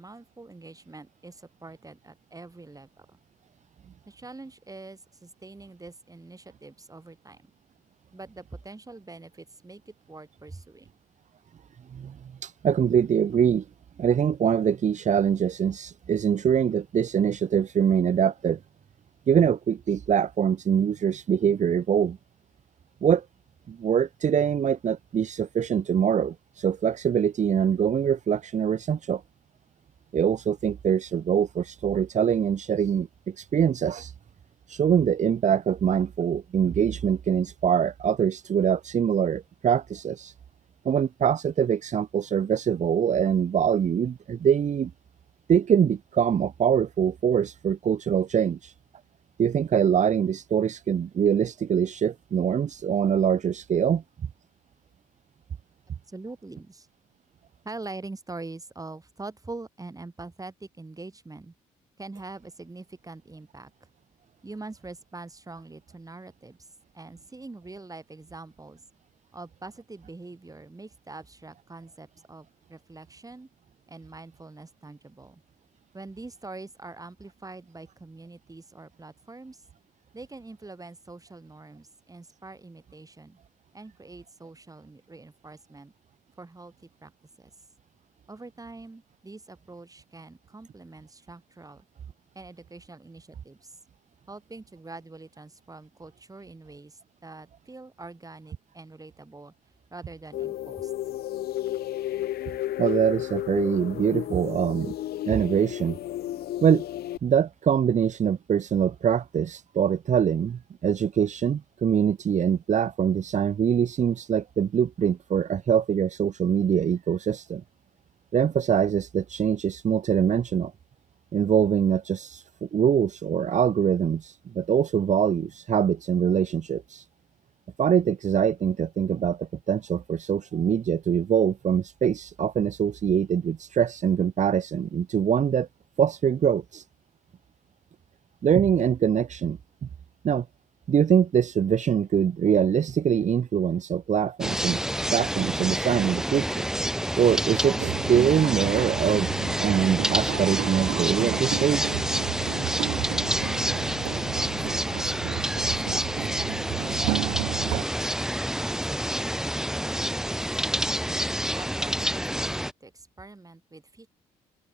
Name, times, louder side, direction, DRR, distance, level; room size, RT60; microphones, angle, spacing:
voice 1, 0.0-3.1 4.1-7.4 8.1-10.9 56.1-56.9 57.6-61.5 62.0-63.7 64.4-66.7 66.9-68.8 69.3-73.5 73.9-75.4 75.9-79.6 80.1-83.4 83.7-85.9 86.4-87.1 87.4-87.5 88.3-91.8 92.3-93.8 94.3-99.5 99.9-100.9 154.0-160.9 161.5-164.1, right 3 dB, 20° right, 7.9 m, -44 dB
voice 2, 12.4-13.6 14.0-18.6 19.3-22.2 23.0-23.2 23.7-29.2 30.1-34.1 34.7-40.3 40.8-44.9 45.5-48.7 49.4-54.0 102.8-104.9 105.2-106.0 106.6-106.8 107.2-117.6 118.3-120.7 121.3-127.0 127.8-135.7 136.0-136.8 138.4-139.6 140.2-140.5 140.9-144.8 145.1-146.7 147.2-149.3 149.6-152.0, right 8 dB, 50° right, 0.9 m, -24 dB
sound 1, 100.3-107.2, left 13 dB, 75° left, 2.0 m, -32 dB
sound 2, 144.4-162.7, equal, 5° right, 1.9 m, -28 dB
sound 3, 147.7-157.8, right 23 dB, 90° right, 0.7 m, -33 dB
open air
supercardioid pair, 70°, 16 cm